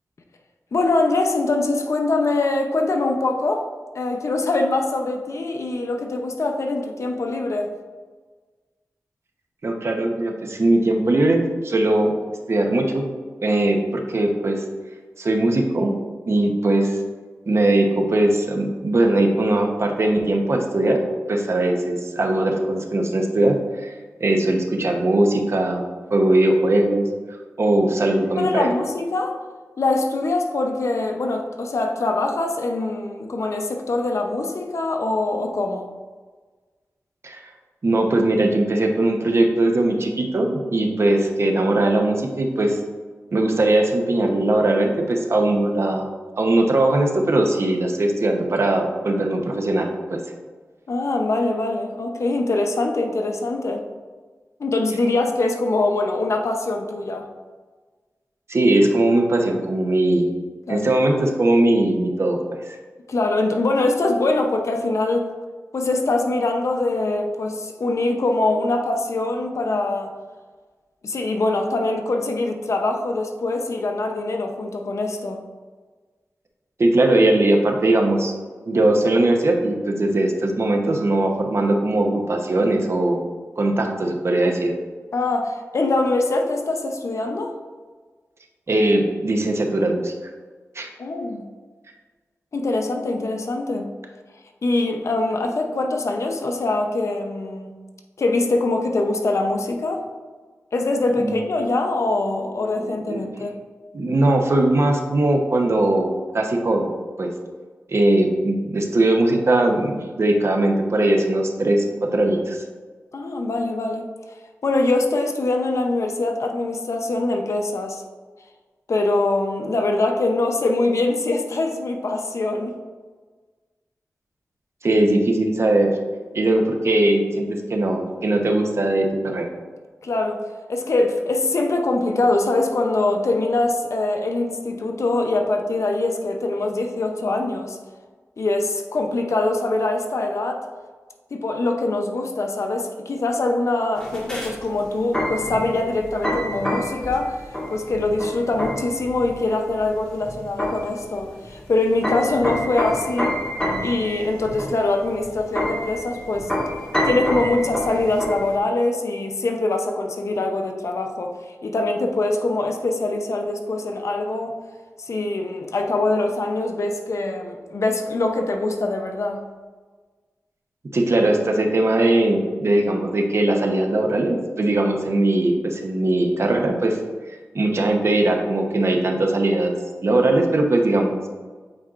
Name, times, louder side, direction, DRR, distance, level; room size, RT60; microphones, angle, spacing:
voice 1, 0.7-3.7 3.9-7.7 28.3-29.4 29.8-35.9 50.9-53.8 54.6-57.3 60.7-60.9 63.1-65.3 65.7-70.1 71.0-75.4 85.1-87.5 91.0-91.4 92.5-93.9 94.6-97.7 98.2-100.0 100.7-103.6 113.1-114.1 114.6-118.0 118.9-122.7 130.0-130.4 130.7-137.8 138.4-140.6 141.3-147.4 147.7-153.4 153.8-156.5 157.0-161.3 161.6-164.5 165.0-169.4, left 2 dB, 65° left, 4 dB, 0.7 m, -23 dB
voice 2, 9.6-12.1 12.5-13.1 13.4-14.6 15.2-16.0 16.3-17.0 17.5-21.0 21.3-23.9 24.2-27.0 27.6-28.7 37.2-37.4 37.8-42.8 43.3-46.1 46.4-50.2 58.5-60.3 60.7-62.4 76.8-78.3 78.7-83.2 83.6-84.7 88.7-90.1 90.7-90.9 101.2-101.4 102.8-103.2 103.9-106.9 107.2-107.3 107.9-111.8 112.1-112.6 124.8-125.9 126.3-129.5 170.9-177.0 177.5-179.7 180.0-181.3, right 1 dB, 55° right, 2 dB, 0.9 m, -20 dB
sound 1, 143.9-158.6, left 1 dB, 15° left, 1.7 m, -28 dB
8.6 x 4.5 x 2.5 m, 1.4 s
wide cardioid pair, 70°, 5 cm